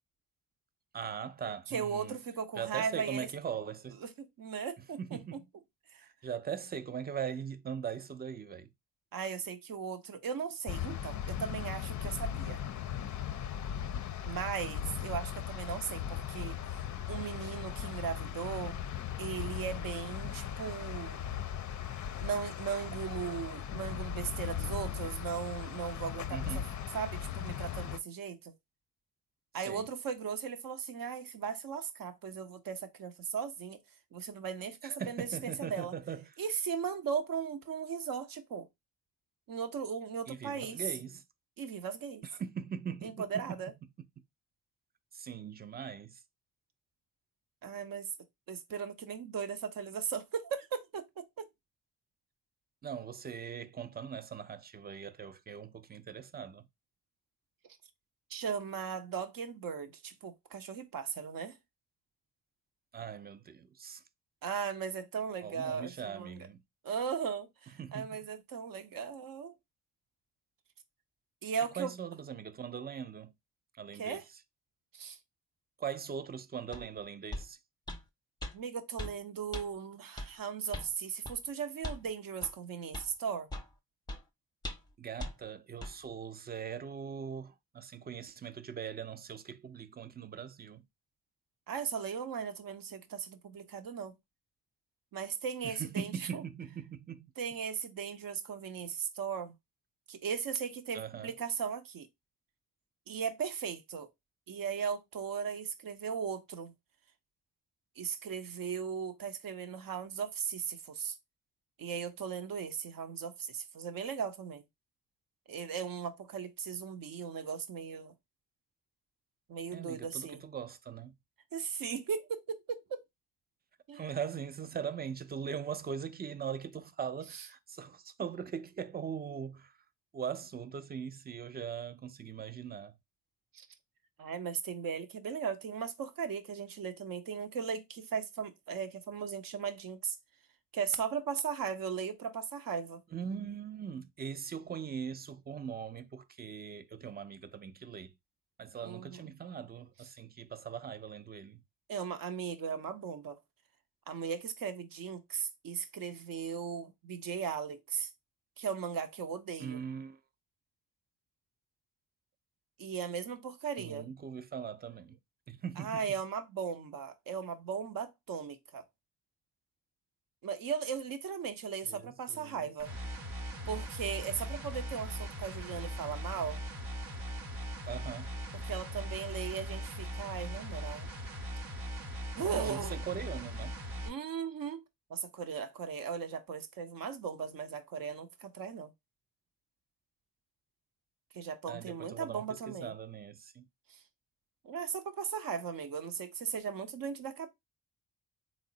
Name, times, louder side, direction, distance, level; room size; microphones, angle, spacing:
voice 1, 0.9-2.2 2.5-4.0 5.0-5.4 6.0-8.7 26.3-26.6 29.6-29.9 34.8-36.3 40.3-41.2 42.2-43.6 45.1-46.2 52.8-56.7 62.9-64.0 65.4-66.6 67.8-68.2 71.8-73.3 73.7-74.2 75.8-77.6 85.0-90.9 95.6-97.3 100.9-101.3 119.7-121.1 123.9-129.8 130.1-133.0 143.1-148.1 148.6-151.6 159.6-160.2 163.8-165.2 165.5-166.1 171.9-172.7 177.9-178.4 182.6-183.7 191.7-193.6, right 8 dB, 25° right, 0.4 m, -41 dB
voice 2, 1.7-3.3 4.0-5.2 5.9-6.0 9.1-12.6 14.2-16.6 17.1-18.8 19.2-21.2 22.2-26.5 26.9-28.5 29.5-33.8 34.1-35.3 35.6-35.9 36.4-38.7 39.5-40.8 41.6-42.2 43.0-43.7 47.6-48.1 48.5-51.5 58.3-61.6 64.4-66.5 66.8-69.5 71.4-71.9 74.0-74.2 74.9-75.2 78.5-83.5 91.7-94.2 95.1-96.4 97.4-99.5 100.1-102.1 103.1-104.1 104.5-106.7 108.0-111.2 111.8-114.6 115.5-118.1 119.5-120.4 121.5-123.0 123.9-124.0 133.5-133.7 134.2-140.2 140.7-143.0 148.8-149.2 151.9-153.4 154.1-158.1 158.6-159.8 162.8-164.1 165.8-168.8 170.4-172.9 173.7-176.6 178.7-181.1 182.4-183.0 184.1-184.8 185.1-188.9 191.3-192.9 193.9-194.0 194.6-197.5, right 7 dB, 65° right, 0.6 m, -37 dB
sound 1, 10.7-28.0, left 9 dB, 50° left, 0.4 m, -38 dB
sound 2, 76.7-76.9 77.3-77.5 77.9-78.0 78.4-78.5 79.0-79.2 79.5-79.7 80.2-80.3 80.7-80.9 81.3-81.4 81.8-82.0 82.4-82.5 82.9-83.1 83.5-83.7 84.1-84.2 84.6-84.9 85.2-85.3 85.8-85.9, left 1 dB, 10° left, 0.6 m, -39 dB
sound 3, 172.8-184.1, equal, 90° right, 1.0 m, -40 dB
3.7 x 2.1 x 3.7 m
cardioid pair, 60°, 38 cm